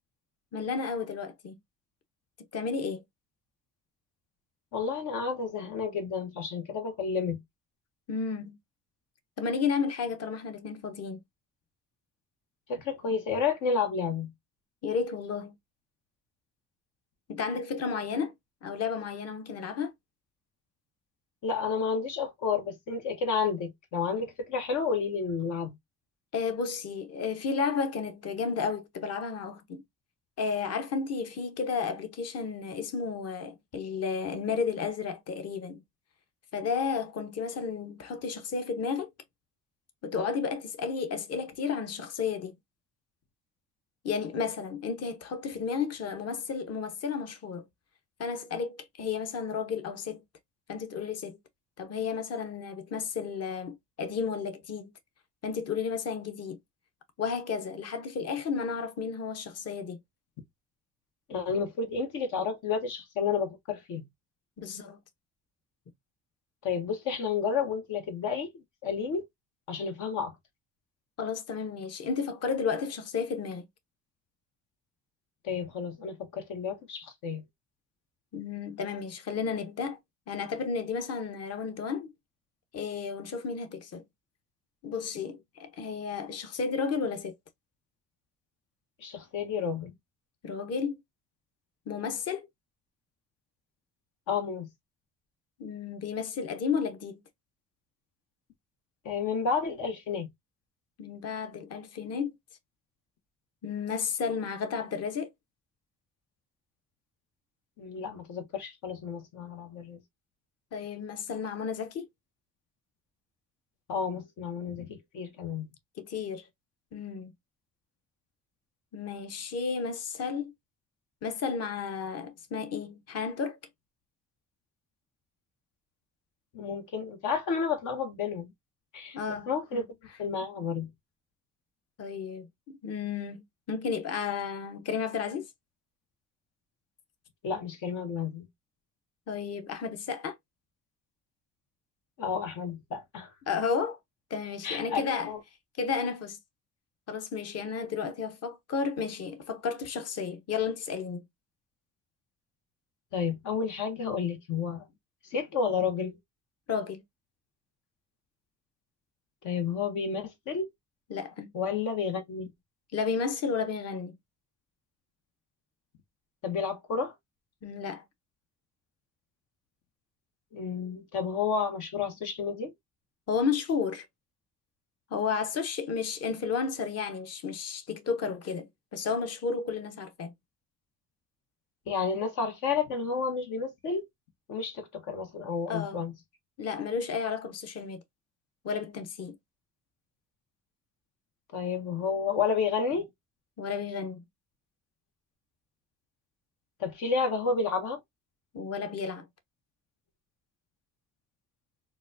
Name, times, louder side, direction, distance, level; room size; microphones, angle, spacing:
voice 1, 0.5-1.6 2.5-3.0 8.1-8.6 9.4-11.2 14.8-15.6 17.3-18.3 18.6-19.9 26.3-29.8 30.4-35.8 36.5-39.1 40.0-42.5 44.0-47.7 48.2-50.2 50.7-51.4 51.8-54.9 55.4-56.6 57.2-60.0 64.6-65.0 71.2-73.7 78.3-80.0 80.3-82.1 82.7-84.0 84.8-87.3 90.4-91.0 91.9-92.5 95.6-97.2 101.0-102.3 103.6-105.3 110.7-112.1 116.0-116.4 116.9-117.3 118.9-120.5 121.2-123.6 129.1-129.8 132.0-135.4 139.3-140.3 143.5-144.0 144.3-145.3 145.8-146.4 147.1-151.2 156.7-157.0 161.1-161.5 162.9-164.2 167.6-168.0 173.3-174.1 175.1-180.3 185.7-186.0 186.6-188.0 188.6-189.4 193.6-194.2 198.5-199.3, left 5 dB, 55° left, 0.9 m, -32 dB
voice 2, 4.7-7.4 12.7-14.3 21.4-25.7 61.3-64.0 66.6-68.5 68.8-69.2 69.7-70.3 75.4-77.4 89.0-89.9 94.3-94.7 99.0-100.3 107.8-110.0 113.9-115.7 126.5-128.5 128.9-129.8 130.2-130.9 137.4-138.5 142.2-143.3 144.6-145.4 153.1-154.9 155.3-156.2 159.4-160.7 161.5-162.5 166.4-167.1 170.5-172.7 181.9-184.0 184.5-186.1 191.5-193.1 196.8-198.0, left 5 dB, 85° left, 1.0 m, -31 dB
3.9 x 2.2 x 2.5 m
cardioid pair, 90°, 30 cm